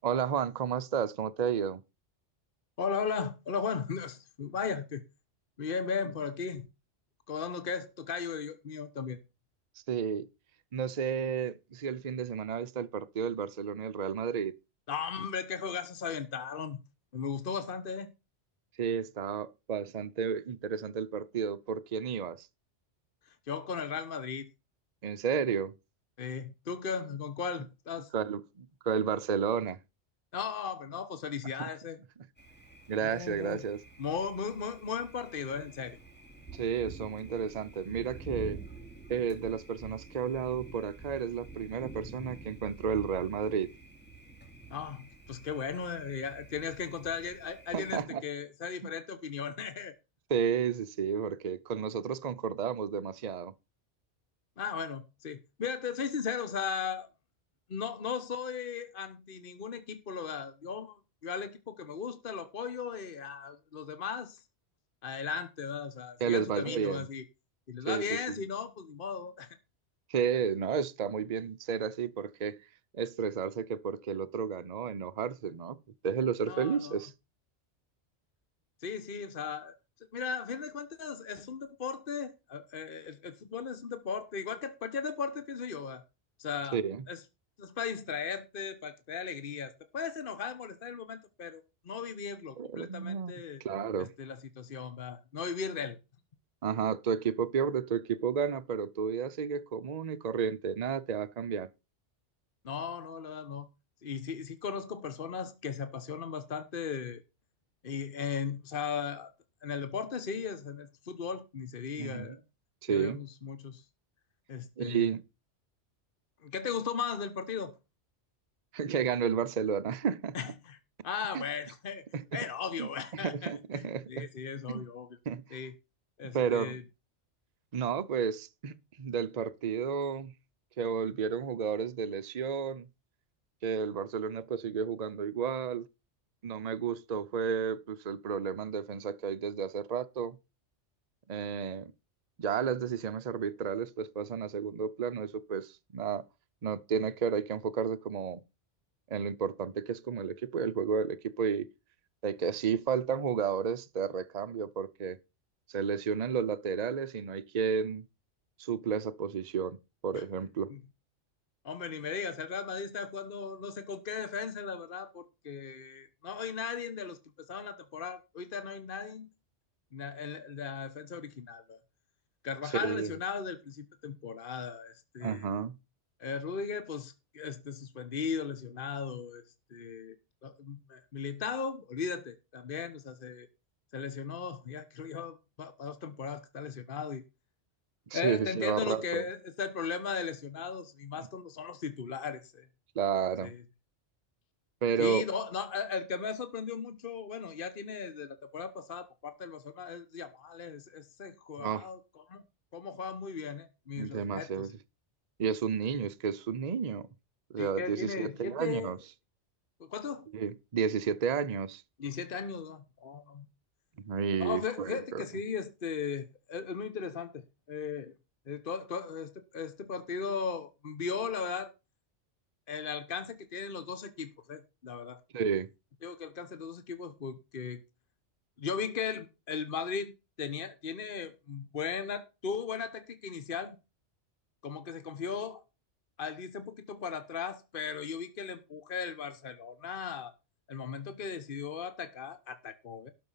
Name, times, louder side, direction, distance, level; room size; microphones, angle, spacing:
voice 1, 0.0-1.8 9.9-10.3 10.7-14.6 18.8-22.5 25.0-25.7 28.1-29.8 31.6-31.7 32.9-33.8 36.5-38.6 39.1-43.7 47.7-48.2 50.3-53.5 66.2-67.1 67.9-68.0 68.3-68.4 70.1-72.6 72.9-75.8 76.0-77.1 86.7-87.0 92.6-93.3 93.6-94.1 96.6-101.7 112.0-112.4 112.8-113.2 114.8-115.2 118.7-120.3 121.3-121.4 122.1-122.2 122.8-124.3 124.7-124.8 125.3-125.4 126.3-126.8 127.7-130.3 130.8-132.9 133.6-135.9 136.4-140.4 141.3-141.9 142.4-146.2 146.6-148.4 149.1-151.7 152.2-155.2 155.7-158.1 158.6-159.8 160.0-160.7 172.7-173.1 175.2-175.8 188.1-189.2 193.0-193.5 194.8-195.3 201.6-201.9 204.0-204.7 205.4-207.1 207.5-209.0 210.3-211.8 214.0-215.2 225.3-225.7, right 7 dB, 45° right, 0.7 m, -32 dB
voice 2, 2.8-5.0 5.6-6.7 7.3-9.2 14.9-16.8 17.1-18.1 23.5-24.5 26.2-28.1 30.3-32.0 33.0-33.6 34.0-36.0 44.7-49.9 54.6-57.1 57.7-64.4 65.0-67.2 67.7-69.6 76.5-77.0 78.8-79.7 80.1-86.0 86.4-86.8 87.1-87.2 87.6-93.6 94.0-96.0 102.6-103.7 104.0-107.2 107.8-109.3 109.6-112.4 112.9-113.8 114.5-115.1 116.4-117.7 120.3-120.8 121.0-122.0 122.3-125.1 125.5-125.7 126.2-126.8 160.1-160.2 160.7-160.8 161.6-169.3 169.9-171.8 172.4-175.4 176.2-179.4 179.7-180.2 180.4-183.5 183.9-187.2 188.1-192.7 193.4-193.6 195.0-202.4 202.7-204.7 207.6-209.0 209.8-210.3 212.0-213.4 214.4-218.1 218.5-221.7 222.7-225.2 226.0-227.8 228.6-230.1 230.4-233.8 234.6-235.6 236.2-240.3 240.7-243.1, left 6 dB, 50° left, 1.2 m, -37 dB
Thunder, 32.4-48.0, right 3 dB, 10° left, 2.6 m, -48 dB
12.5 x 5.4 x 5.6 m
omnidirectional pair, 1.2 m